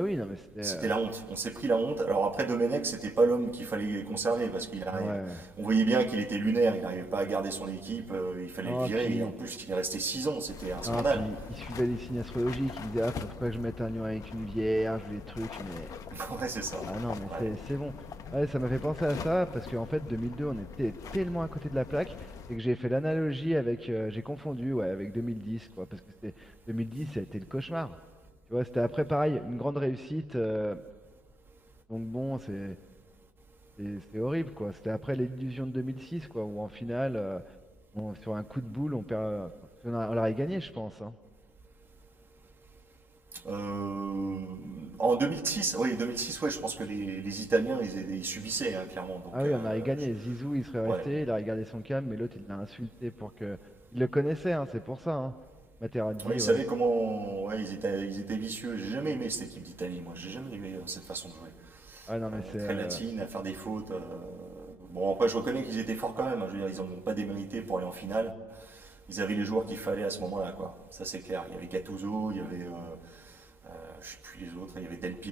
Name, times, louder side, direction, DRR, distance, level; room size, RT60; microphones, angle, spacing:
voice 1, 0.0-0.9 4.9-5.4 8.6-9.3 10.8-15.9 16.8-18.0 18.3-28.0 28.5-30.8 31.9-32.8 33.8-37.6 37.9-39.5 39.8-41.1 49.3-53.6 53.9-55.3 55.8-56.6 62.1-63.0, equal, ahead, 10 dB, 0.9 m, -32 dB
voice 2, 0.6-11.2 16.1-16.9 17.3-17.5 43.3-49.9 50.8-51.1 56.2-61.5 61.9-68.3 69.1-73.0 73.6-75.3, right 3 dB, 25° right, 5 dB, 2.9 m, -32 dB
sound 1, 10.5-22.6, left 6 dB, 40° left, 1.6 m, -43 dB
27.0 x 23.5 x 8.1 m, 1.4 s
figure-of-eight pair, 70°, 9 cm